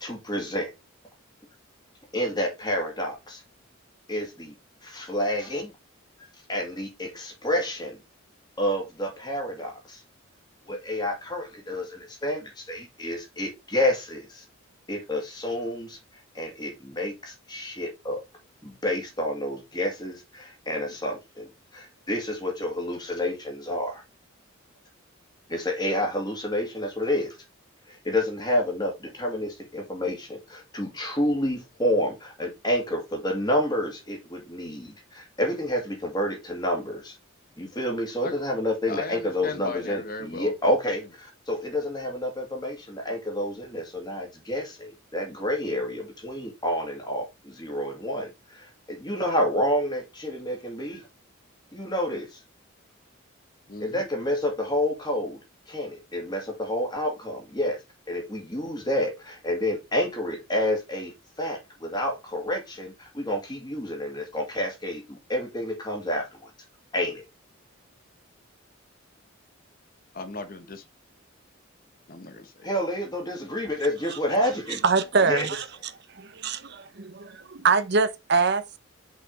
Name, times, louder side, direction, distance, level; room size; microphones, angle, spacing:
voice 1, 0.0-0.7 2.1-3.4 4.1-4.5 4.8-5.7 6.5-8.0 8.6-10.0 10.7-14.4 14.9-16.0 16.3-18.2 18.6-24.0 25.5-27.4 27.9-37.2 37.6-51.0 51.7-52.4 53.8-55.4 55.7-57.8 58.1-61.1 61.4-66.5 66.9-67.2 72.6-74.8 75.2-75.5, left 1 dB, 20° left, 2.2 m, -29 dB
voice 2, 38.9-40.5 53.7-54.0 70.1-70.8 72.1-72.7, left 2 dB, 45° left, 1.2 m, -36 dB
voice 3, 74.8-75.7 76.1-78.8, right 4 dB, 50° right, 0.8 m, -24 dB
6.3 x 5.1 x 3.8 m
head